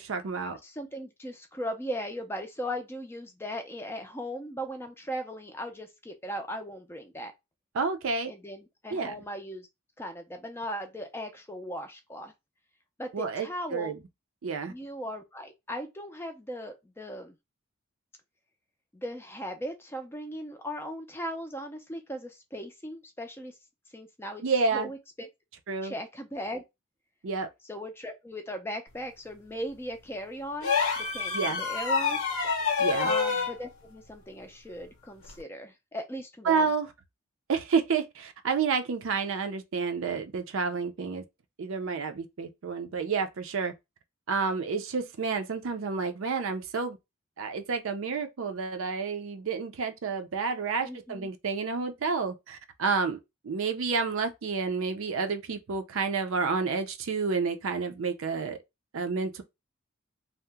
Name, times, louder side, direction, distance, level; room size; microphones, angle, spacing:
voice 1, 0.0-0.6 7.7-8.3 8.9-9.1 13.1-14.0 14.4-14.7 24.4-24.9 25.7-25.9 27.2-27.5 31.3-31.6 32.8-33.1 36.4-36.9 37.5-41.2 41.6-43.7 44.3-47.0 47.4-58.6 58.9-59.4, right 5 dB, 65° right, 0.5 m, -30 dB
voice 2, 0.6-7.3 8.3-9.7 10.0-12.3 13.0-13.9 14.7-17.3 18.9-23.5 23.9-24.4 24.7-25.3 25.8-26.6 27.7-32.2 33.0-36.7 50.8-51.3, equal, 10° left, 0.4 m, -38 dB
High Slide and wail, 30.6-33.6 35.2-35.4, left 5 dB, 80° left, 0.9 m, -27 dB
2.8 x 2.0 x 3.3 m
head